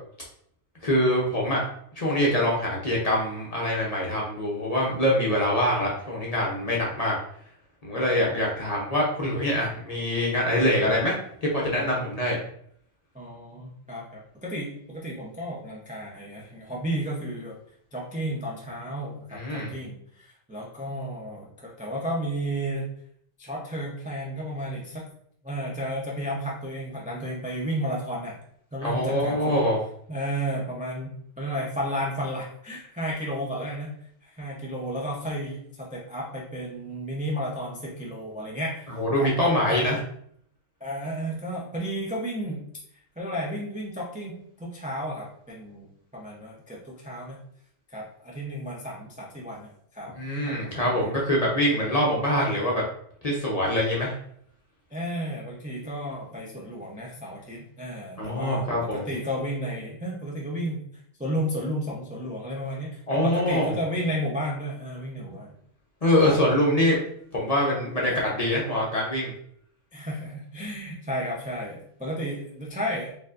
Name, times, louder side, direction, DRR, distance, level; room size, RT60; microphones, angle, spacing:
voice 1, 0.8-1.6 2.0-7.2 7.8-11.2 11.4-12.4 19.3-19.7 28.8-29.8 39.0-40.0 50.1-52.8 53.2-54.1 58.2-59.1 63.1-63.8 66.0-67.0 67.3-69.3, left 1 dB, 40° left, -4 dB, 0.6 m, -24 dB
voice 2, 7.9-8.4 13.1-17.6 17.9-22.9 23.4-25.1 25.4-28.4 28.7-29.6 30.1-33.9 34.2-38.9 39.2-40.0 40.8-42.6 43.2-47.4 47.9-50.1 50.5-51.2 54.9-58.6 58.9-60.9 61.2-65.5 66.2-66.4 68.1-68.2 69.9-73.2, equal, 10° right, -4 dB, 0.3 m, -33 dB
4.5 x 2.5 x 2.5 m, 0.65 s
omnidirectional pair, 1.4 m